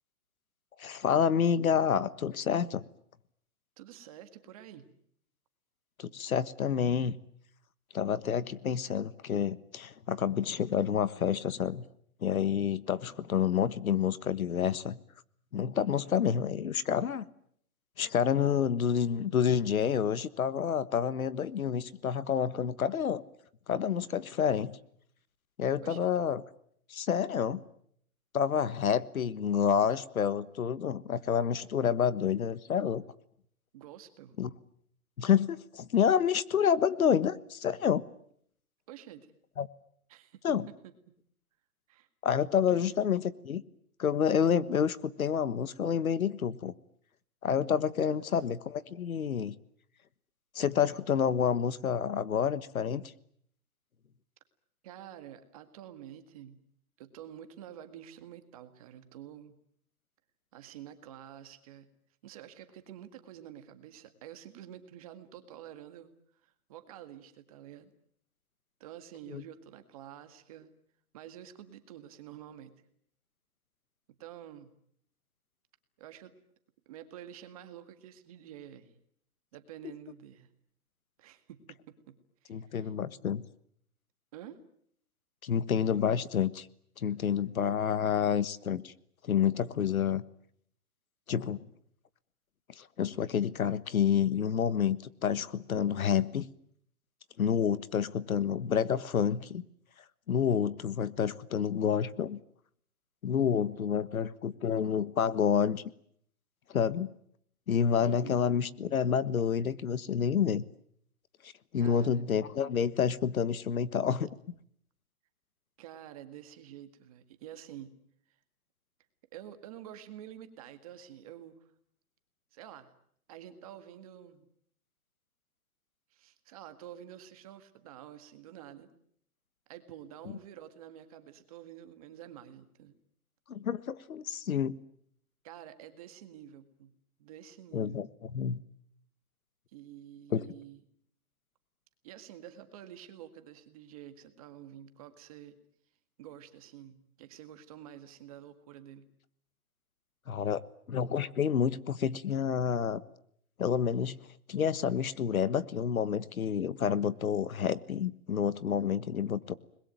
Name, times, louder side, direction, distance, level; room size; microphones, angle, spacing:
voice 1, 0.8-2.8 6.0-7.2 7.9-11.8 12.2-15.0 15.5-17.2 18.0-23.2 23.7-24.8 25.6-26.4 26.9-27.6 28.3-33.0 34.4-34.5 35.2-38.0 39.6-39.7 40.4-40.7 42.2-43.6 44.0-46.7 47.4-49.5 50.5-53.0 69.3-69.4 82.5-83.4 85.4-86.7 87.0-88.9 89.2-90.2 91.3-91.6 92.8-96.5 97.4-99.6 100.3-102.4 103.2-105.8 106.7-107.1 107.7-110.6 111.4-114.3 133.5-134.8 137.7-138.6 140.3-140.4 150.3-150.6 150.9-153.0 153.6-154.2 154.5-159.5, left 8 dB, 70° left, 1.5 m, -29 dB
voice 2, 3.8-4.9 25.8-26.1 33.7-34.4 38.9-39.3 40.1-40.4 40.8-40.9 41.9-42.1 42.7-43.3 48.0-48.4 54.8-56.6 57.0-59.6 60.5-61.9 62.2-66.1 66.4-67.9 68.8-70.7 71.1-72.7 74.2-74.7 76.0-76.4 76.9-78.9 79.5-80.5 81.2-82.2 82.4-82.9 84.3-84.6 108.0-108.3 111.8-112.2 115.8-117.9 119.3-121.7 122.5-122.9 123.3-124.5 126.1-128.9 129.7-133.0 135.4-136.9 137.2-138.1 139.7-140.8 142.0-145.6 146.2-149.1, right 11 dB, 25° right, 1.9 m, -49 dB
30.0 x 21.5 x 9.2 m
hypercardioid pair, 170°, 43 cm